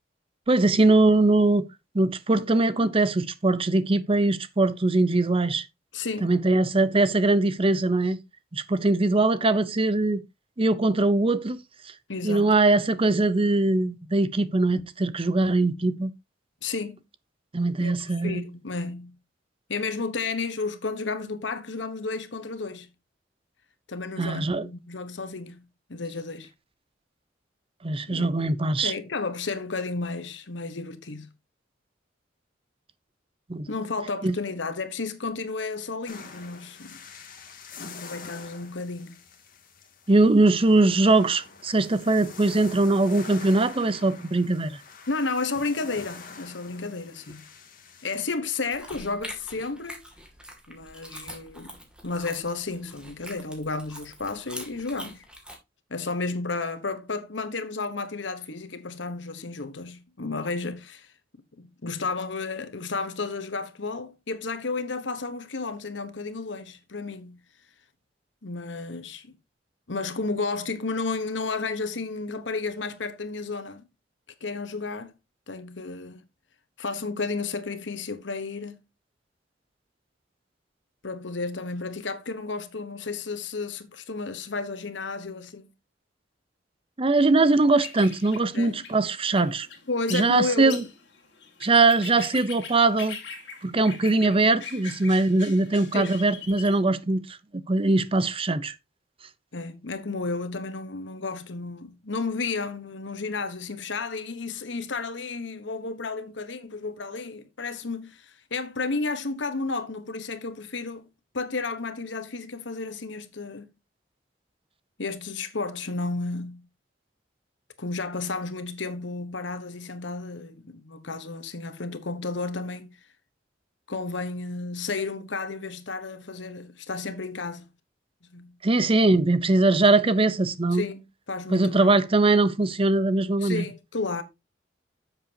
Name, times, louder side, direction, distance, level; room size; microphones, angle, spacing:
voice 1, 0.5-1.7 1.9-5.6 6.2-8.2 8.5-10.2 10.6-11.6 12.2-16.1 17.5-18.4 24.2-24.7 27.8-28.9 33.5-33.7 34.2-34.3 40.1-44.8 87.0-89.7 90.1-90.8 91.6-93.2 93.6-97.4 97.7-98.7 128.6-130.8 131.5-133.6, right 2 dB, 30° right, 0.7 m, -21 dB
voice 2, 5.9-6.3 12.1-12.5 16.6-17.0 17.8-17.9 18.2-19.2 19.7-22.9 23.9-26.5 28.1-28.3 28.8-31.3 33.7-37.0 37.8-39.2 45.1-47.4 48.0-50.0 50.7-51.8 52.0-55.2 55.9-61.1 61.6-67.4 68.4-69.3 69.9-73.9 74.4-75.1 75.5-76.2 76.8-78.8 81.0-85.7 88.5-88.8 89.9-90.9 95.9-96.2 99.5-111.1 111.3-113.7 115.0-116.7 117.8-123.0 123.9-127.7 128.2-128.5 130.7-131.9 133.4-134.2, left 3 dB, 90° left, 1.2 m, -32 dB
sound 1, 36.1-48.2, left 5 dB, 50° left, 1.9 m, -45 dB
sound 2, 48.7-55.6, equal, 5° right, 2.4 m, -44 dB
sound 3, 87.7-96.8, left 6 dB, 70° left, 2.7 m, -42 dB
10.0 x 7.5 x 2.8 m
head